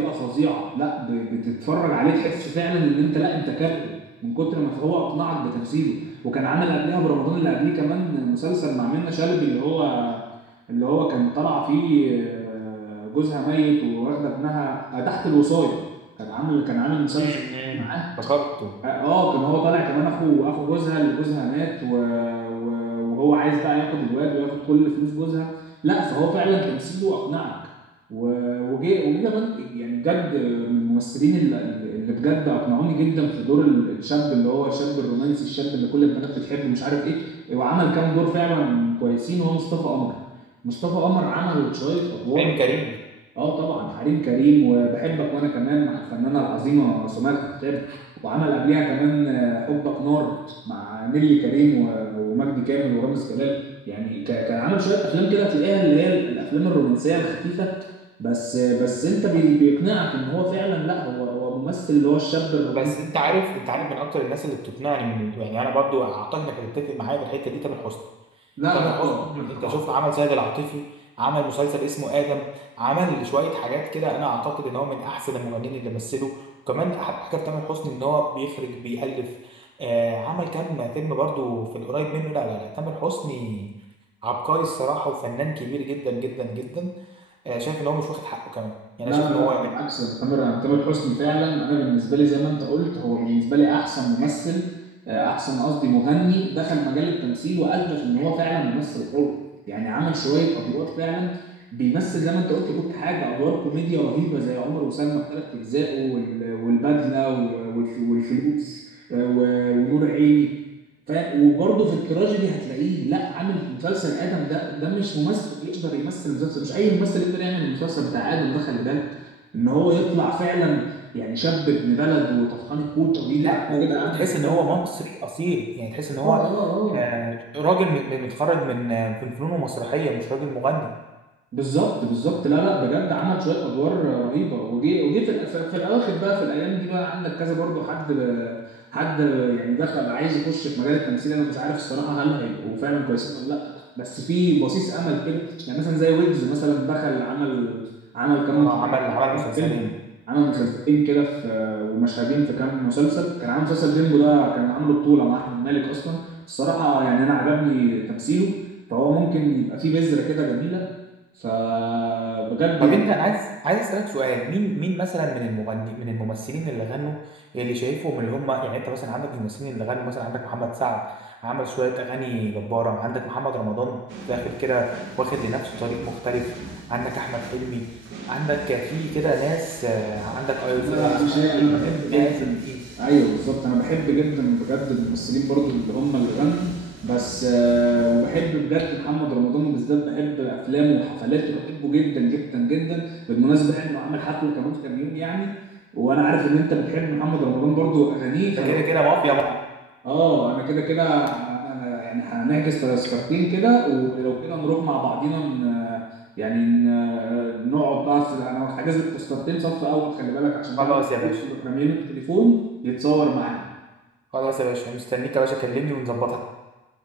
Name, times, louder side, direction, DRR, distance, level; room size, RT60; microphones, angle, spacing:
voice 1, 0.0-4.0 4.2-10.2 10.7-15.8 16.2-17.4 17.7-18.1 18.8-25.5 25.8-27.5 28.1-40.1 40.6-42.6 43.4-48.0 48.2-50.3 50.6-53.6 53.9-57.7 58.2-62.9 68.6-69.7 89.0-94.7 95.1-99.3 99.7-101.3 101.7-110.5 111.1-119.0 119.5-124.6 126.2-127.0 131.5-147.8 148.1-148.7 149.3-149.8 150.3-158.5 158.9-160.8 161.4-163.0 180.8-182.6 183.0-186.7 187.0-195.5 195.9-198.7 199.0-199.5 200.0-206.0 206.4-211.0 211.4-212.6 212.8-213.6, right 4 dB, 50° right, -6 dB, 1.5 m, -22 dB
voice 2, 17.2-17.9 18.2-18.7 42.3-42.9 62.7-68.0 68.7-70.8 71.2-83.7 84.2-86.9 87.4-88.7 89.0-89.6 123.4-126.4 126.9-130.9 148.5-149.9 150.5-150.7 162.8-174.0 174.3-177.8 178.3-182.8 198.6-199.4 210.8-211.3 214.3-216.4, right 3 dB, 25° right, 1 dB, 1.0 m, -25 dB
sound 1, 174.1-188.4, right 3 dB, 80° right, 1.6 m, -39 dB
10.5 x 5.5 x 3.6 m, 1.0 s
cardioid pair, 90°, 20 cm